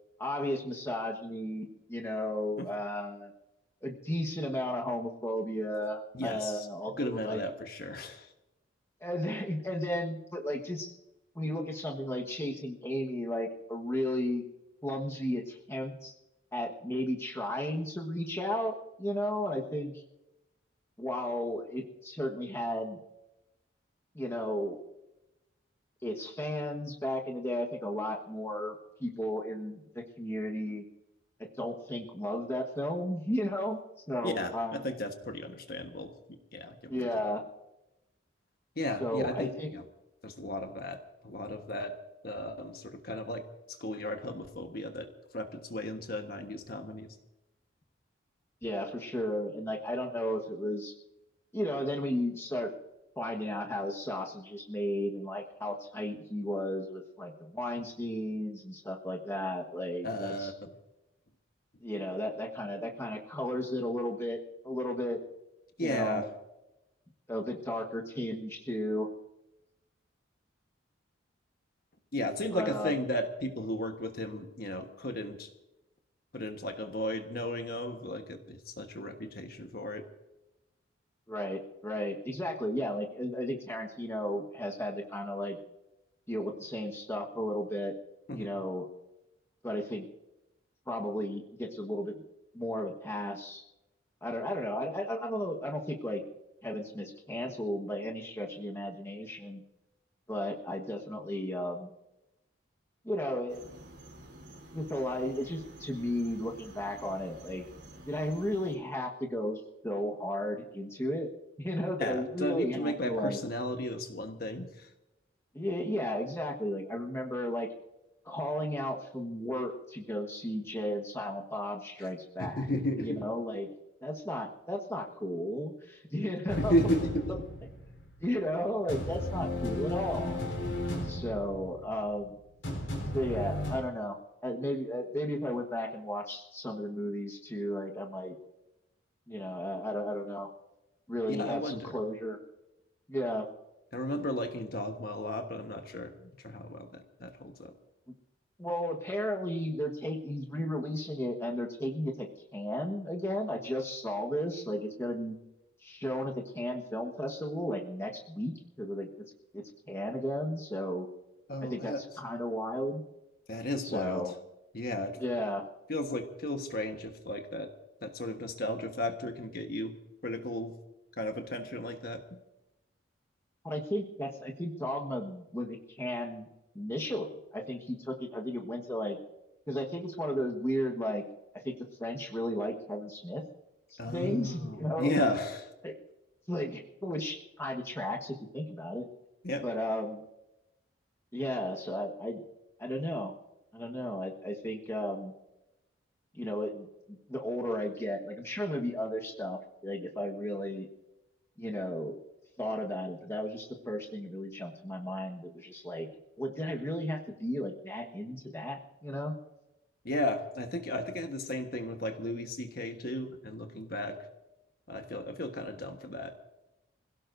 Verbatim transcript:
obvious misogyny, you know, uh, a decent amount of homophobia, uh, Yes, a good although amount of like, that for sure. and then, and then, but like just when you look at something like Chasing Amy, like a really clumsy attempt at maybe trying to reach out, you know, and I think while it certainly had, you know, its fans back in the day, I think a lot more people in the community I don't think love that film, you know? So, Yeah, I think um, that's pretty understandable. Yeah, given the yeah. Yeah, yeah, So I I think, think, you know, there's a lot of that, a lot of that um, sort of kind of like schoolyard homophobia that crept its way into nineties comedies. yeah, for sure. And like, I don't know if it was, you know, then we start finding out how the sausage is made and like how tight he was with like the Weinsteins and stuff like that. Like, Uh, that's, you know, that, that kind of, that kind of colors it a little bit, a little bit, you yeah, know, a bit darker tinge too. yeah, it seems like But, a thing um, that people who worked with him, you know, couldn't couldn't like avoid knowing of. Like it, it's such a reputation for it. right, right. Exactly. Yeah. Like, I I think Tarantino has had to kind of like deal with the same stuff a little bit, you Mhm. know, but I think probably gets a little bit more of a pass. I don't, I don't know. I, I, I don't know. I don't think like Kevin Smith's canceled by any stretch of the imagination, but I definitely, um, you know, just a lot. It's just to me looking back on it, like, did I really have to go so hard into it? You know, did I Yeah, do I really need to make have my to like personality this one thing? yeah, yeah, exactly. Like I remember like calling out from work to go see Jay and Silent Bob Strikes Back. You know, like that's not that's not cool. You know, like, you know, like that's not cool at all. So, um, so yeah, I don't know. Uh, Maybe uh, maybe if I went back and watched some of the movies too, like I might, you know, I, I don't I don't know, really Yeah, I have some wonder. closure. Yeah. I remember liking Dogma a lot, but I'm not sure sure how well that that holds up. Well, apparently they're taking he's re-releasing it and they're taking it to Cannes again. I just saw this. Like it's gonna be shown at the Cannes Film Festival like next week because like it's it's Cannes again. So I Oh, think that's that's kind of wild. that is wild. So Yeah, it yeah, feels like feels strange if like that that sort of nostalgia factor can get you critical kind of attention like that. but I think that's I think Dogma was a Cannes initially. I think he took it. I think it went to like because I think it's one of those weird like I think the French really like Kevin Smith things. You Oh, know, yeah. like, like which kind of tracks if you think about it. Yeah. But um, yeah. So I, I, I don't know. I don't know. I, I think um, you know, it, the older I get, like I'm sure there'll be other stuff. Like if I really, you know, thought about it, but that was just the first thing that really jumped to my mind. That was just like, what did I really have to be like that into that? You know? Yeah. I think I think I had the same thing with like Louis C K too, and looking back, I feel I feel kind of dumb for that.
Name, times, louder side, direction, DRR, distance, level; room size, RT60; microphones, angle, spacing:
voice 1, 0.2-3.3 3.8-7.4 9.0-10.9 11.3-14.4 14.8-16.1 16.5-20.0 21.0-23.0 24.1-24.8 26.0-30.8 31.4-33.8 34.1-34.8 36.9-37.4 39.0-39.7 48.6-50.9 51.5-52.7 53.2-60.5 61.8-64.4 64.6-65.2 65.8-66.2 67.3-69.1 72.5-72.9 81.3-85.6 86.3-87.9 88.3-88.9 89.6-90.0 90.9-92.2 92.5-93.6 94.2-96.2 96.6-99.6 100.3-101.9 103.0-103.7 104.7-107.7 108.1-111.3 111.6-113.4 115.5-117.7 118.2-122.7 123.0-123.7 124.0-126.7 128.2-130.4 131.0-132.3 133.1-134.2 134.4-138.3 139.3-140.5 141.1-142.4 143.1-143.5 148.6-155.4 155.8-159.1 159.5-161.1 161.6-163.0 163.9-164.3 165.2-165.6 173.6-176.5 176.7-179.2 179.7-181.2 181.6-183.4 184.1-185.1 185.8-186.0 186.5-189.1 189.6-190.3 191.3-192.4 192.8-193.3 193.7-195.3 196.3-200.9 201.6-202.2 202.6-206.1 206.4-209.3, left 1 dB, 15° left, 1 dB, 1.4 m, -34 dB
voice 2, 6.1-6.7 7.0-8.3 34.2-37.1 38.8-39.8 40.2-42.0 42.2-45.1 45.3-47.1 60.0-60.7 65.8-66.3 72.1-75.5 76.3-80.1 88.3-88.5 112.0-114.9 122.0-122.1 122.4-123.2 126.6-127.3 141.3-142.0 143.9-147.7 161.5-162.0 163.5-164.3 164.7-165.2 165.9-167.7 168.0-170.0 170.2-170.8 171.2-172.4 184.0-185.7 189.4-189.6 210.0-214.2 214.9-216.3, left 1 dB, 50° left, 5 dB, 1.3 m, -34 dB
sound 1, 103.5-108.8, right 1 dB, 65° right, 3.2 m, -51 dB
sound 2, 126.5-128.5 128.9-133.8, left 1 dB, 85° left, 4.0 m, -36 dB
26.0 x 16.5 x 2.7 m, 0.94 s
head